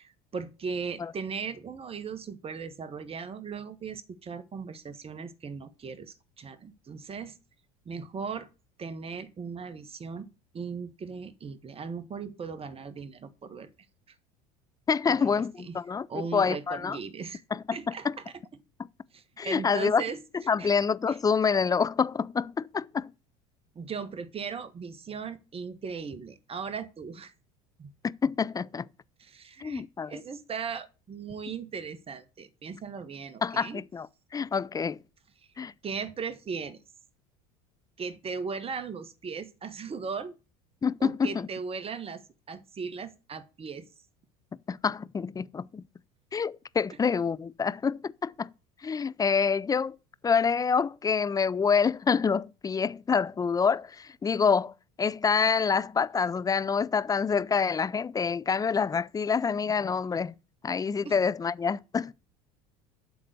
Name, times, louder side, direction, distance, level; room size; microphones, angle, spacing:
voice 1, 0.0-7.4 7.8-8.5 8.8-10.3 10.5-13.7 14.1-14.2 15.1-15.8 16.1-17.4 17.7-18.3 19.1-20.7 21.1-21.2 23.7-27.3 27.8-27.9 29.2-33.8 35.8-36.8 38.0-40.3 41.0-43.9 61.0-61.1, right 5 dB, 30° right, 1.4 m, -38 dB
voice 2, 14.9-17.0 17.5-17.8 18.0-18.2 19.4-20.0 20.5-23.1 28.0-28.9 29.6-30.2 33.4-34.1 34.3-35.0 35.6-35.7 40.8-41.5 44.7-45.8 46.3-48.5 48.8-50.0 50.2-54.7 55.0-60.3 60.6-62.1, left 6 dB, 20° left, 0.5 m, -27 dB
11.5 x 3.9 x 6.7 m
hypercardioid pair, 85°, 19 cm